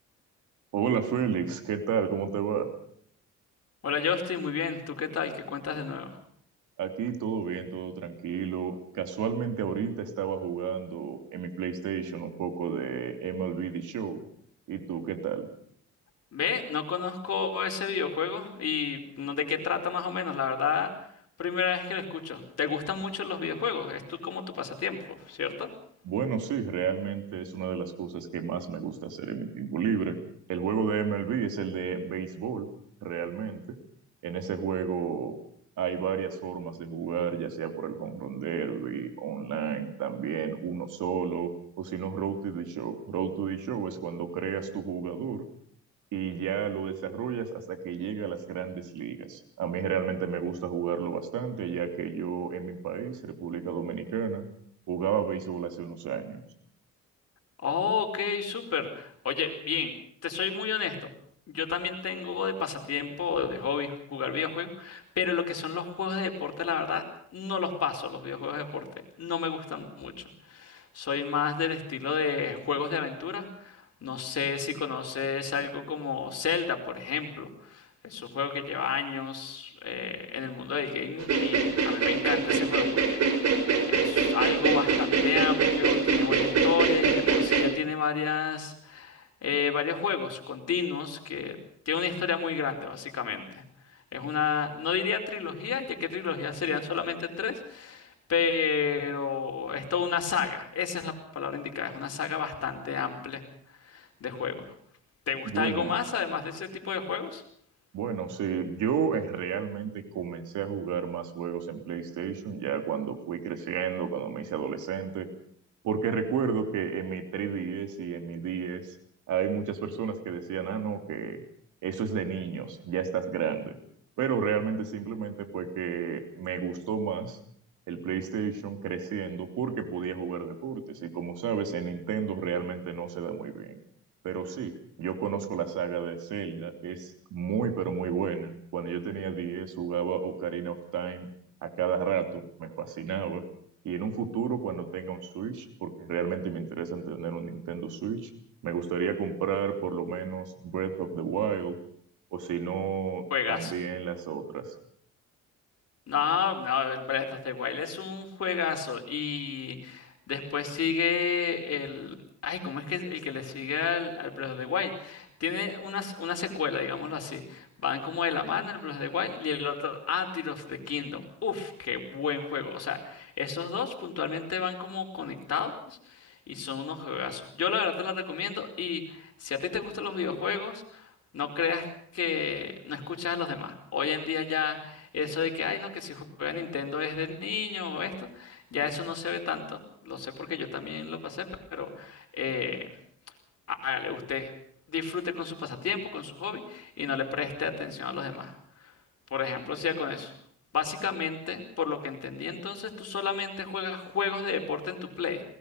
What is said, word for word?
Hola Félix, ¿qué tal? ¿Cómo te va? Hola, yo estoy muy bien. ¿Tú qué tal? ¿Qué cuentas de nuevo? Aquí todo bien, todo tranquilo. Casualmente ahorita estaba jugando en mi PlayStation un poco de M L B The Show. ¿Y tú qué tal? Ve, no conozco ese videojuego y no de qué trata más o menos. La verdad, primera vez que lo escucho. ¿Te gustan mucho los videojuegos? Es tú como tu pasatiempo, ¿cierto? Bueno, sí, realmente es una de las cosas que más me gusta hacer en mi tiempo libre. El juego de M L B es el de béisbol, realmente. En ese juego hay varias formas de jugar, ya sea por el home run derby, online, también uno solo, o si no, Road to the Show. Road to the Show es cuando creas tu jugador y ya lo desarrollas hasta que llega a las grandes ligas. A mí realmente me gusta jugarlo bastante, ya que yo en mi país, República Dominicana, jugaba béisbol hace unos años. Oh, ok, súper. Oye, bien, te soy muy honesto. Yo también tengo de pasatiempo, de hobby, jugar videojuegos, pero lo que son los juegos de deporte, la verdad, no los paso, los videojuegos de deporte. No me gustan mucho. Soy más del estilo de juegos de aventura. No sé si conoces algo como Zelda, por ejemplo. Es un juego que lleva años eh, en el mundo del gaming y a mí me encanta ese juego porque es algo bastante amplio, tiene buena historia y de por sí ya tiene varias, eh, varios juegos continuos que tiene una historia muy grande, básicamente. Es una, no diría trilogía, ya que trilogía serían solamente tres, pero es toda una saga. Esa es la palabra indicada, es una saga bastante amplia de juegos. ¿Te gusta algo Bueno, más además de ese tipo de juegos? bueno, sí, yo eh, realmente comencé a jugar más juegos en PlayStation ya cuando fui creciendo, cuando me hice adolescente, porque recuerdo que en mi tres D S y en mi D S hay muchas personas que decían, ah, no, que eso es de niños, ya estás grande. Pero realmente simplemente fue que me gustó más el PlayStation creciendo porque podía jugar deportes y como sabes, en Nintendo realmente no se da muy bien. Pero sí, yo conozco la saga de Zelda, es muy pero muy buena. Cuando yo tenía diez jugaba Ocarina of Time a cada rato, me fascinaba. Y en un futuro, cuando tenga un Switch, porque realmente me interesa tener un Nintendo Switch, me gustaría comprar por lo menos Breath of the Wild, o si no, Juegazo. también las otras. No, no, Breath of the Wild es un juegazo. Y después sigue el. Ay, ¿cómo es que es el que le sigue al, al Breath of the Wild? Tiene una, una secuela, digámoslo así. Van como de la mano el Breath of the Wild y el otro, ah, Tears of the Kingdom. Uf, qué buen juego. O sea, esos dos puntualmente van como conectados y son unos juegazos. Yo la verdad te los recomiendo. Y si a ti te gustan los videojuegos, no creas que no escuchas a los demás. Hoy en día ya eso de que, ay, no, que si juega Nintendo es del niño o esto, ya eso no se ve tanto. Lo sé porque yo también lo pasé, pero eh, hágale usted, disfrute con su pasatiempo, con su hobby y no le preste atención a los demás. Por ejemplo, siga con eso. Básicamente, por lo que entendí, entonces tú solamente juegas juegos de deporte en tu Play.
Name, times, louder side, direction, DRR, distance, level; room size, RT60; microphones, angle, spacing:
voice 1, 0.7-2.7 6.8-14.2 14.7-15.5 26.0-30.2 30.5-32.7 33.0-33.8 34.2-35.4 35.8-41.5 41.8-45.4 46.1-54.4 54.9-56.4 105.4-105.9 107.9-115.3 115.8-118.8 119.3-121.4 121.8-123.8 124.2-127.4 127.9-133.8 134.2-134.7 135.0-141.3 141.6-143.4 143.8-148.3 148.6-151.8 152.3-154.7, right 7 dB, 80° right, 6 dB, 3.4 m, -31 dB
voice 2, 3.8-6.2 16.3-20.9 21.4-25.7 57.6-59.9 60.2-61.1 61.5-67.0 67.3-68.8 69.2-91.6 91.8-103.4 103.8-104.7 105.3-107.4 153.3-153.7 156.1-162.1 162.4-192.9 193.7-194.5 194.9-198.9 199.3-200.3 200.7-205.4, left 6 dB, 55° left, 4 dB, 4.8 m, -31 dB
sound 1, 81.2-87.6, right 5 dB, 60° right, 5.9 m, -24 dB
21.5 x 20.0 x 6.8 m, 0.63 s
cardioid pair, 90°, 30 cm